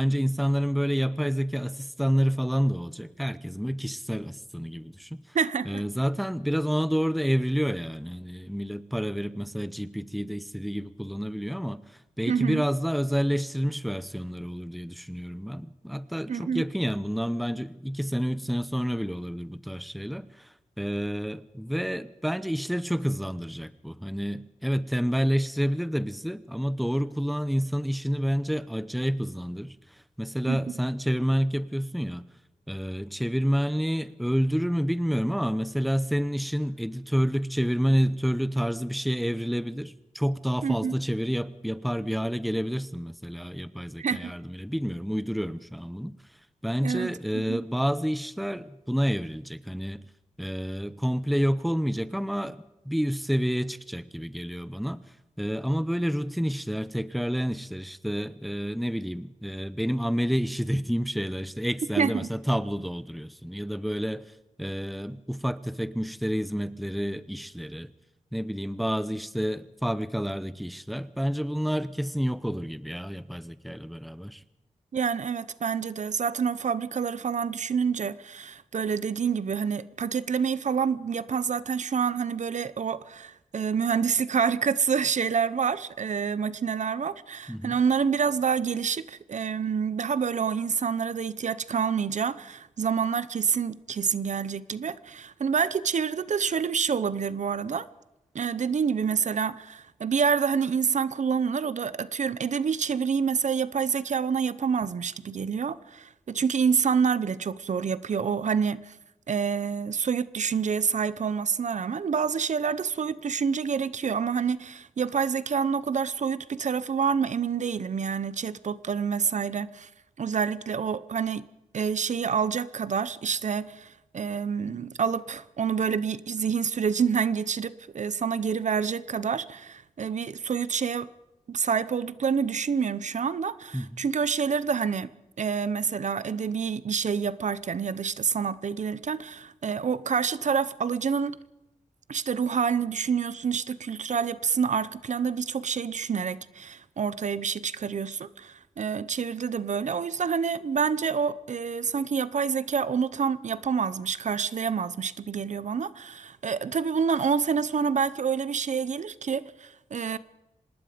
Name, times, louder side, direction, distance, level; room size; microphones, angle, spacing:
voice 1, 0.0-5.4 5.6-32.2 32.7-46.2 46.6-50.1 50.4-55.0 55.4-64.2 64.6-67.9 68.3-74.4 87.5-87.8 133.7-134.0, equal, ahead, 0.7 m, -29 dB
voice 2, 5.3-5.8 12.3-12.6 16.3-16.6 30.5-30.6 40.6-40.9 44.0-44.3 46.8-47.6 62.0-62.3 74.9-97.9 98.3-109.0 109.3-119.9 120.2-121.4 121.7-131.1 131.5-135.1 135.4-141.4 142.1-160.2, right 6 dB, 65° right, 0.8 m, -27 dB
25.5 x 20.0 x 5.1 m
wide cardioid pair, 135°, 13 cm